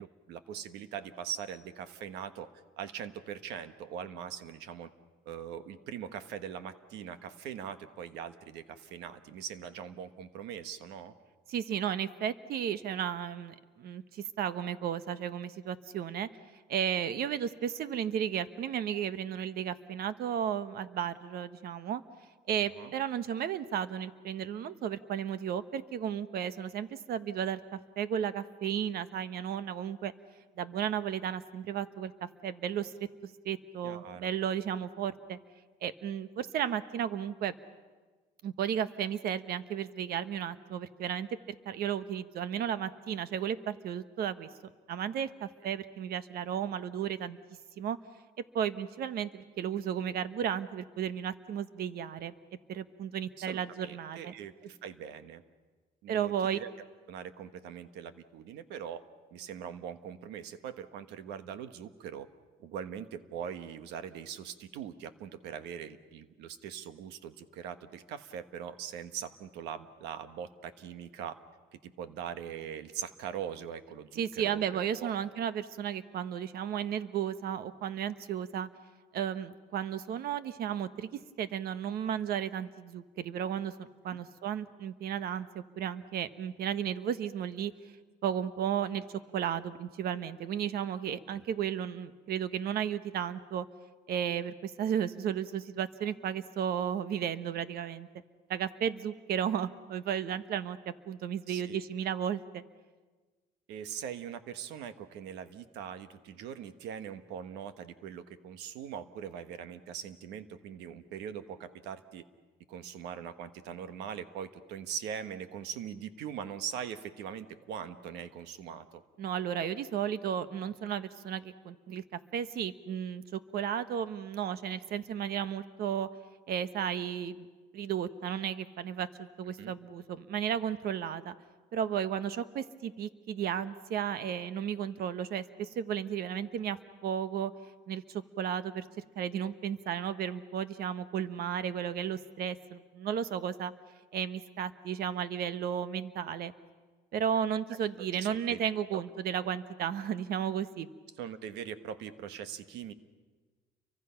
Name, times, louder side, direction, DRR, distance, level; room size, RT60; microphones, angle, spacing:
voice 1, 0.0-2.5 2.8-4.9 5.2-11.1 22.8-22.9 33.8-34.3 53.4-55.4 56.0-56.7 57.1-59.0 59.3-62.3 62.6-71.4 71.8-74.6 75.0-75.1 84.0-84.2 101.5-101.8 103.7-112.2 112.7-119.0 129.6-129.7 148.0-148.6 148.9-149.0 151.2-152.9, right 8 dB, 90° right, 11 dB, 1.3 m, -41 dB
voice 2, 11.5-16.3 16.7-22.0 22.5-27.6 28.0-30.1 30.6-32.1 32.4-32.9 33.4-35.4 35.8-37.5 38.4-41.3 41.7-44.5 44.9-47.4 47.8-48.0 48.5-52.3 52.7-54.3 56.1-56.6 74.1-78.7 79.1-81.1 81.4-87.7 88.2-89.0 89.3-93.7 94.1-98.1 98.5-100.8 101.1-102.6 119.2-122.0 122.3-126.1 126.5-127.5 127.7-131.3 131.7-136.8 137.0-137.5 137.9-138.8 139.2-143.7 144.1-146.5 147.1-150.9, right 9 dB, 65° right, 13 dB, 1.1 m, -34 dB
30.0 x 24.0 x 5.8 m, 1.3 s
cardioid pair, 110°, 17 cm